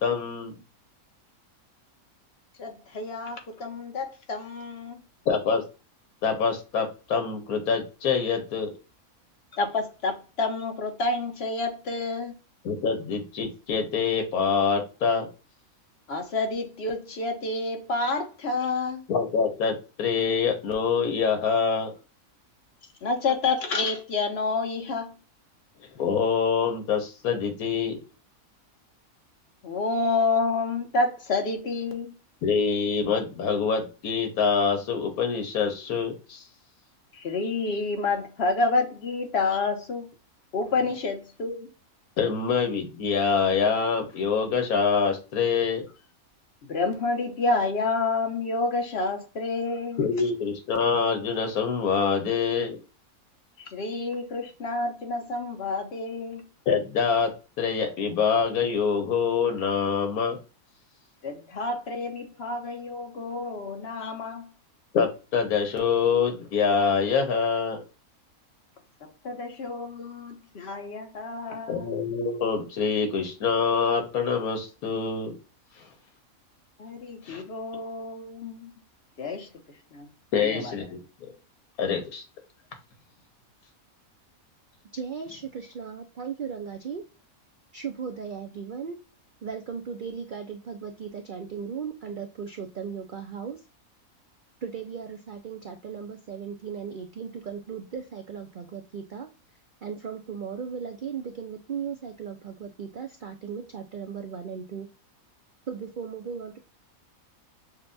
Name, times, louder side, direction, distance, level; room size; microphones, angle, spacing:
voice 1, 0.0-0.6 5.2-5.6 6.2-8.7 12.6-15.3 19.1-21.9 25.8-28.0 32.4-36.4 42.2-45.9 50.0-52.8 56.7-60.4 64.9-67.8 71.7-75.4 77.2-77.4 80.3-80.9 81.2-81.3 81.8-82.2, left 6 dB, 85° left, 1.5 m, -25 dB
voice 2, 2.6-5.0 9.5-12.3 16.1-19.0 23.0-25.1 29.6-32.1 37.1-40.1 40.5-41.7 46.6-50.0 53.6-56.4 61.2-64.5 69.2-71.9 76.8-78.7 79.2-79.5 79.9-80.1 80.4-80.7, left 3 dB, 50° left, 1.1 m, -29 dB
voice 3, 84.9-87.0 87.7-89.0 89.4-93.6 94.6-99.3 99.8-104.9 105.7-106.6, right 6 dB, 75° right, 0.4 m, -36 dB
6.5 x 2.2 x 2.5 m
omnidirectional pair, 1.5 m